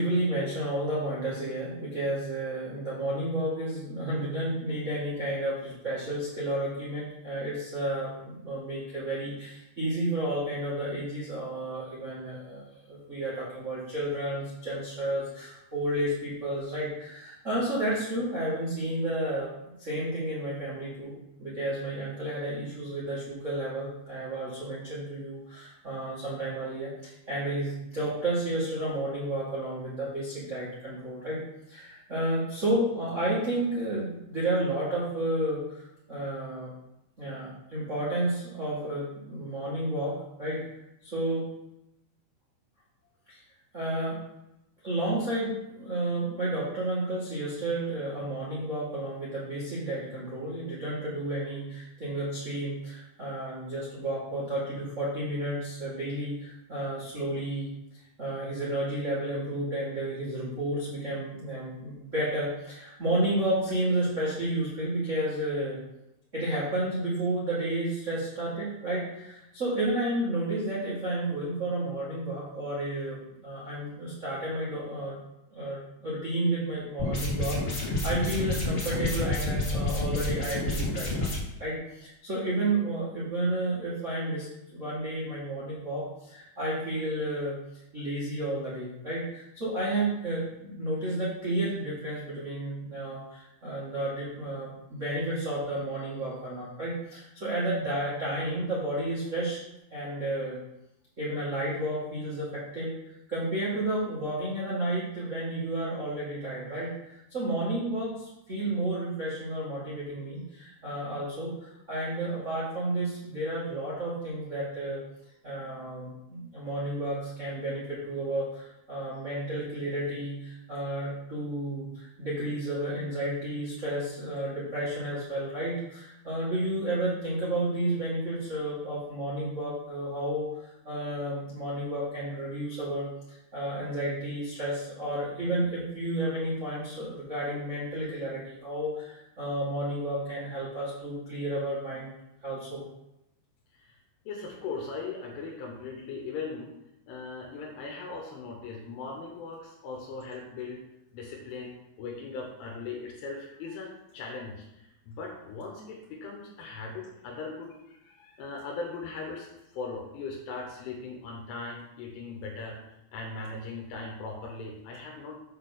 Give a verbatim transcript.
Usually mention all the pointers here because uh, the morning walk is didn't need any kind of special skill or equipment. Uh, it's uh, uh, make a very easy for all kind of the ages or even uh, we are talking about children, youngsters, old age people, right? Uh, so that's true. I haven't seen the same thing in my family too because my uncle had issues with the sugar level. I have also mentioned to you uh, sometime earlier, and his doctor suggested a morning walk along with the basic diet control, right? Uh, so uh, I think uh, there are a lot of uh, uh, yeah, importance of uh, morning walk, right? So uh, alongside uh, my doctor uncle suggested uh, a morning walk along with a basic diet control. He didn't do anything extreme, uh, just walk for thirty to forty minutes uh, daily, uh, slowly. Uh, his energy level improved and uh, his reports became um, better. Morning walk seems especially useful because uh, it happens before the day stress started, right? So even I noticed that if I am going for a morning walk or uh, uh, I'm started my do- uh, uh, routine with my morning walk, I feel less comfortable and uh, already I am feeling better, right? So even uh, even uh, if I miss one day my morning walk, I feel uh, lazy all the day, right? So I have uh, noticed the clear difference between uh, uh, the dif- uh, benefits of the morning walk or not, right? So at the di- time, the body is fresh and uh, even a light walk feels effective compared to the walking in the night when you are already tired, right? So morning walks feel more refreshing or motivating me uh, also. And uh, apart from this, there are a lot of things that uh, um, morning walks can benefit to our uh, mental clarity, uh, to decrease our anxiety, stress, uh, depression as well, right? Uh, do you ever think about these benefits uh, of morning walk? Uh, how uh, morning walk can reduce our uh, anxiety, stress, or even if you have any points regarding mental clarity, how uh, morning walk can help us to clear our mind also. Yes, of course, I agree completely. Even uh, even I have also noticed morning walks also help build discipline. Waking up early itself is a challenge, but once it becomes a habit, other good uh, other good habits follow. You start sleeping on time, eating better, and managing time properly. I have not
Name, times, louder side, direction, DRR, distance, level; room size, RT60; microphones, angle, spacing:
voice 1, 0.0-21.1 21.4-31.4 31.7-36.7 37.2-40.6 41.0-41.5 43.3-43.4 43.7-44.2 44.8-57.7 58.2-65.8 66.3-75.2 75.5-81.3 81.6-87.5 87.9-99.6 99.9-100.6 101.2-102.9 103.3-115.0 115.4-142.1 142.4-142.8, right 1 dB, 50° right, -9 dB, 0.9 m, -31 dB
sound 1, 77.0-81.4, left 2 dB, 40° left, 2.6 m, -29 dB
voice 2, 144.3-146.7 147.1-150.8 151.1-159.5 159.7-162.8 163.1-165.4, left 4 dB, 85° left, 0 dB, 3.6 m, -39 dB
7.6 x 3.9 x 6.8 m, 0.89 s
omnidirectional pair, 5.4 m